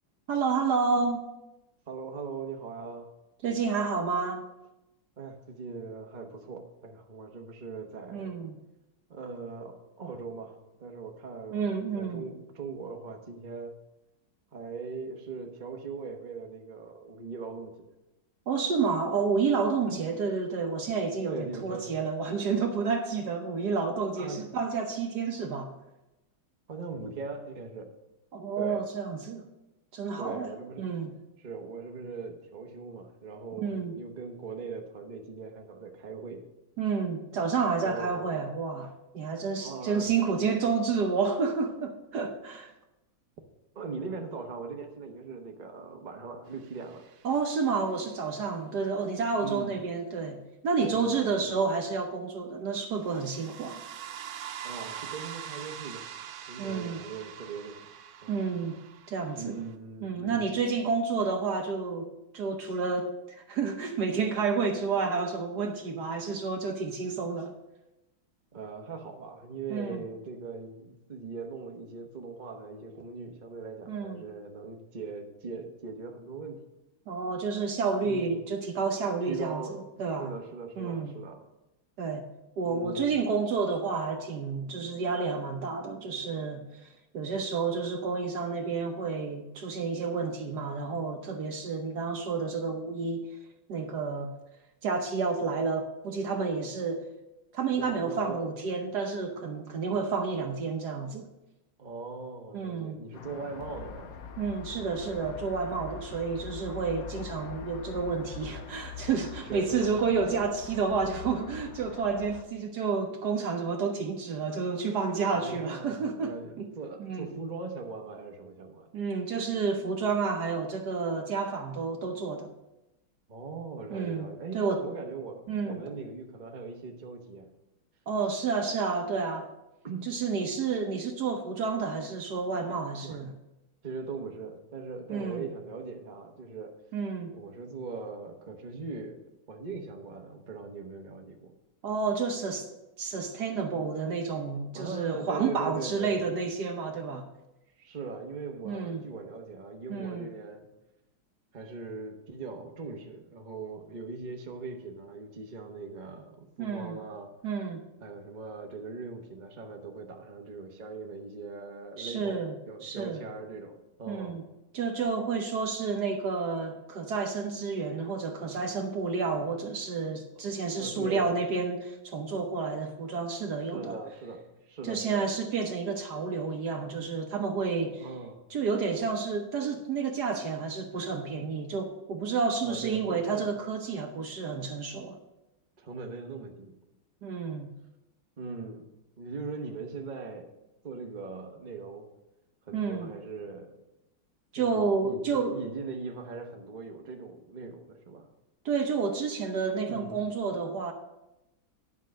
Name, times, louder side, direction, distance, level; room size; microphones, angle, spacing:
voice 1, 0.3-1.2 3.4-4.5 8.1-8.6 11.5-12.2 18.5-25.8 28.3-29.5 29.9-30.5 30.8-31.1 33.6-33.9 36.8-42.7 47.2-53.8 56.6-57.0 58.3-58.8 59.1-59.6 60.0-62.1 62.3-67.5 69.7-70.0 73.9-74.2 77.1-80.3 80.8-81.2 82.0-82.2 82.6-86.9 87.1-93.3 93.7-94.3 94.8-97.0 97.5-101.3 102.5-103.0 104.4-116.7 117.0-117.3 118.9-122.5 123.9-124.3 124.5-124.8 125.5-125.9 128.1-129.5 130.0-133.3 135.1-135.4 136.9-137.3 141.8-142.7 143.0-147.3 148.6-149.1 149.9-150.3 156.6-157.0 157.4-157.8 162.0-162.6 162.8-163.2 164.1-164.4 164.7-174.0 174.8-178.0 178.5-185.2 187.2-187.7 192.7-193.1 194.5-195.6 198.6-200.9, right 5 dB, 60° right, 1.3 m, -30 dB
voice 2, 1.9-3.1 3.5-3.6 5.2-8.3 9.1-13.7 14.5-17.9 19.9-20.0 21.3-21.9 24.1-24.4 26.7-27.9 28.6-28.8 30.2-30.8 31.4-36.5 37.8-38.4 39.5-40.1 40.6-40.7 43.7-47.1 49.4-49.8 50.8-51.6 54.6-57.8 58.2-58.5 59.4-60.6 68.5-76.6 78.0-78.3 79.3-79.8 80.0-81.5 82.6-83.2 97.7-98.5 101.8-104.1 106.1-106.2 109.5-109.9 110.3-110.4 115.3-118.9 123.3-127.5 129.8-130.1 133.0-133.2 133.8-136.7 137.3-139.2 139.5-141.5 144.7-146.3 147.8-150.7 151.5-157.3 158.0-164.4 168.3-168.4 170.8-171.4 173.6-175.3 177.9-178.4 182.6-183.4 185.8-186.8 188.4-188.9 189.2-190.6 190.8-192.1 192.7-193.7 194.5-198.3 199.9-200.3, right 4 dB, 35° right, 0.8 m, -40 dB
sound 1, 46.7-47.7 53.0-59.7, right 10 dB, 85° right, 1.5 m, -43 dB
sound 2, 103.1-112.4, left 7 dB, 70° left, 1.5 m, -43 dB
11.0 x 5.5 x 6.3 m
omnidirectional pair, 2.2 m